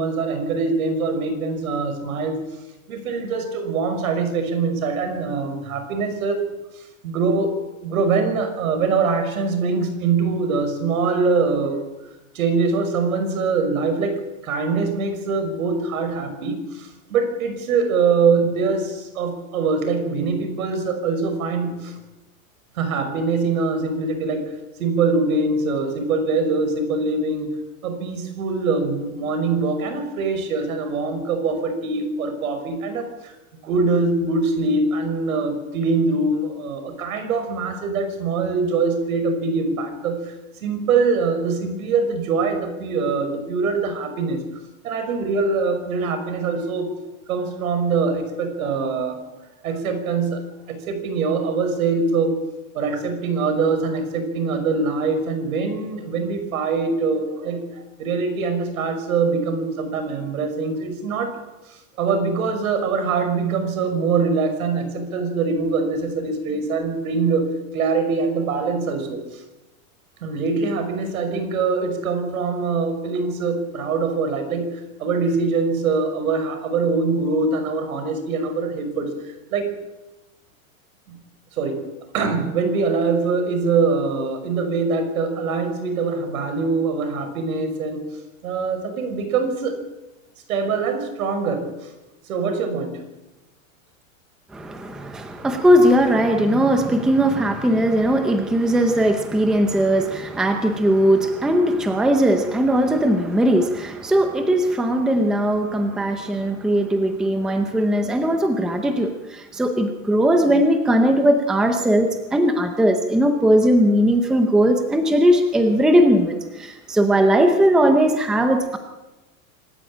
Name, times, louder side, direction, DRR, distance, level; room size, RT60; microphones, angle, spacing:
voice 1, 0.0-2.4 2.9-6.5 7.0-11.8 12.3-21.9 22.7-24.5 24.8-27.5 27.8-40.3 40.6-44.4 44.8-46.9 47.3-49.2 49.6-50.4 50.7-52.4 52.7-57.6 58.0-61.4 61.7-69.4 70.2-74.7 75.0-79.1 79.5-79.8 81.1-81.2 81.5-81.9 82.1-88.0 88.4-89.8 90.5-91.7 92.3-93.0, right 4 dB, 75° right, 8 dB, 5.9 m, -23 dB
voice 2, 94.5-118.8, equal, ahead, 5 dB, 0.7 m, -19 dB
25.5 x 14.5 x 8.7 m, 1.0 s
supercardioid pair, 180°, 42 cm